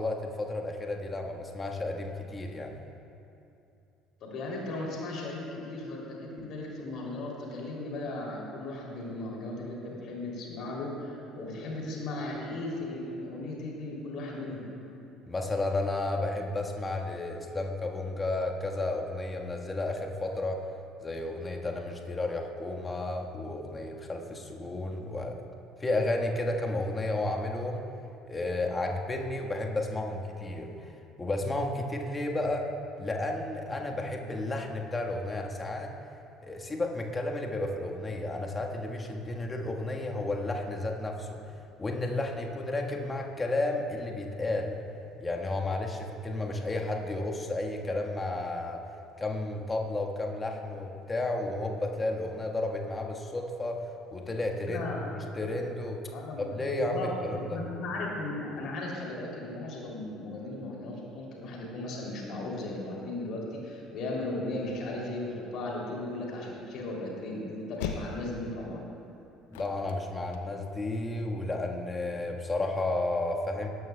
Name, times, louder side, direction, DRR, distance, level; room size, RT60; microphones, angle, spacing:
voice 1, 0.0-2.7 15.3-20.6 21.0-25.4 25.8-27.8 28.3-32.7 33.0-35.9 36.4-41.4 41.8-44.8 45.2-48.8 49.2-53.8 54.1-57.6 69.5-73.7, left 2 dB, 20° left, 1 dB, 1.4 m, -32 dB
voice 2, 4.2-14.6 54.7-55.0 56.1-68.8, left 2 dB, 55° left, -2 dB, 3.0 m, -36 dB
sound 1, 66.2-71.2, left 7 dB, 70° left, 0.6 m, -40 dB
19.0 x 12.5 x 2.3 m, 2.7 s
figure-of-eight pair, 55°, 0 cm